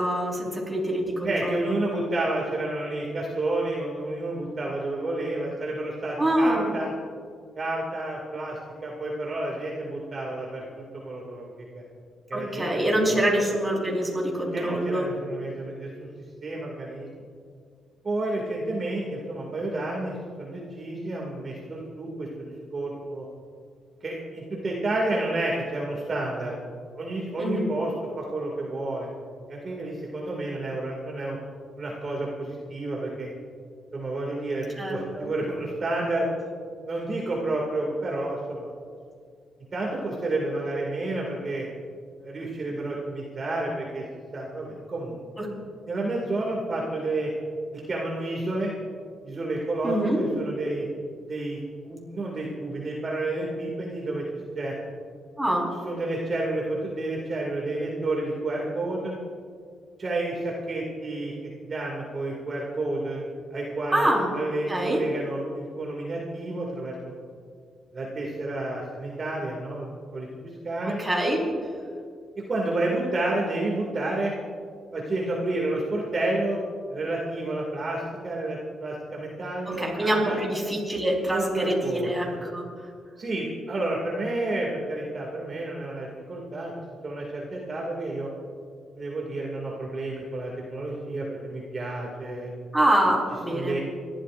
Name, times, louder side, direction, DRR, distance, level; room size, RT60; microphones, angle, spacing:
voice 1, 0.0-1.8 6.2-6.7 12.3-15.1 27.4-27.7 34.8-35.3 45.4-45.5 49.8-50.2 55.4-55.7 63.9-64.3 64.7-65.0 71.0-71.4 79.7-82.6 92.7-93.8, right 1 dB, 10° right, -3 dB, 4.3 m, -25 dB
voice 2, 1.2-6.9 7.6-11.8 12.3-12.7 13.1-13.2 14.5-16.1 16.4-17.1 18.0-23.3 24.0-26.6 26.9-29.1 29.5-31.4 31.8-33.3 33.9-36.3 36.8-38.7 39.7-41.7 42.2-44.0 44.3-45.2 45.9-47.3 47.7-48.7 49.2-50.9 51.3-54.2 54.5-54.7 55.8-59.1 60.0-63.2 63.5-64.1 64.3-67.1 67.9-71.0 72.5-74.3 74.9-76.6 76.9-80.4 81.3-82.4 83.2-86.7 87.0-88.3 89.0-92.5 93.5-93.8, right 2 dB, 35° right, -2 dB, 2.3 m, -30 dB
29.5 x 13.0 x 2.6 m, 2.1 s
cardioid pair, 120°, 0 cm